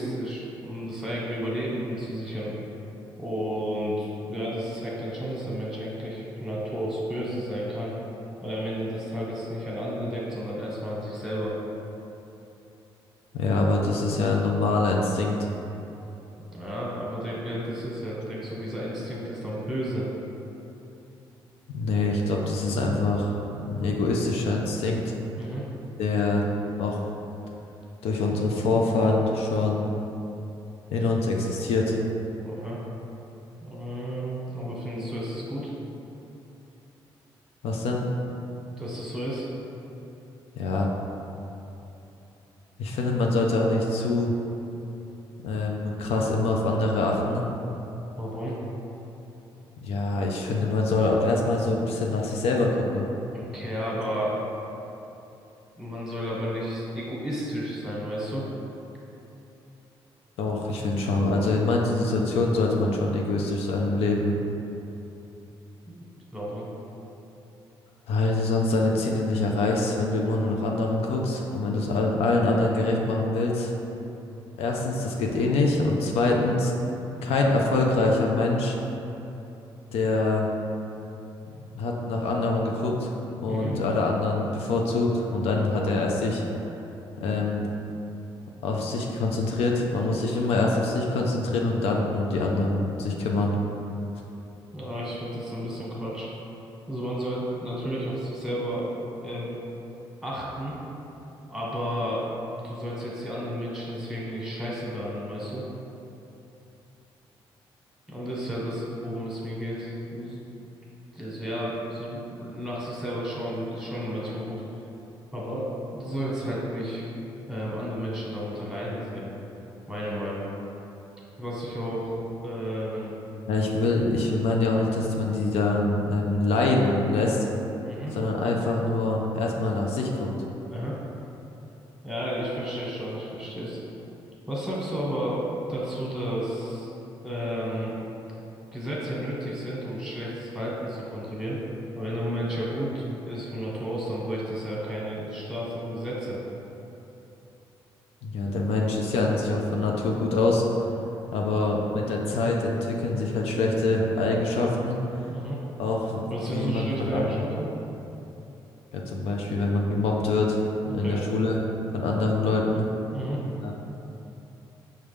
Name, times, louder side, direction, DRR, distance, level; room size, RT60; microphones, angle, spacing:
voice 1, 0.0-2.5 3.2-7.9 8.4-11.6 16.5-20.1 25.4-25.7 32.4-32.8 33.6-35.7 38.8-39.5 48.2-48.6 53.3-54.4 55.8-58.5 65.9-66.0 66.3-66.7 83.5-83.7 94.7-96.3 96.9-98.9 99.2-99.6 100.2-100.8 101.5-102.3 102.6-105.6 108.1-110.4 111.1-114.6 115.3-117.0 117.5-119.3 119.9-120.5 121.4-122.1 122.4-123.2 127.8-128.1 130.7-131.0 132.0-133.8 134.5-135.4 135.7-136.9 137.2-137.9 138.7-141.6 141.9-146.4 155.3-155.6 156.3-157.7 160.9-161.2 163.1-163.4, equal, 5° right, -6 dB, 1.2 m, -32 dB
voice 2, 13.3-15.4 21.7-23.4 23.7-25.1 26.0-26.4 26.8-27.0 28.0-29.9 30.9-32.0 37.6-38.1 40.6-40.9 42.8-44.3 45.4-47.4 49.8-53.1 60.4-64.3 68.1-73.7 74.6-76.7 77.2-78.8 79.9-80.5 81.6-83.1 83.4-86.4 87.2-87.7 88.6-93.6 123.5-127.5 128.1-130.3 148.2-150.6 151.3-155.0 155.8-156.2 156.5-157.4 158.9-160.6 160.9-161.6 161.9-162.8 163.6-163.7, left 2 dB, 80° left, 0 dB, 0.4 m, -25 dB
4.8 x 2.2 x 3.3 m, 3.0 s
supercardioid pair, 60°, 10 cm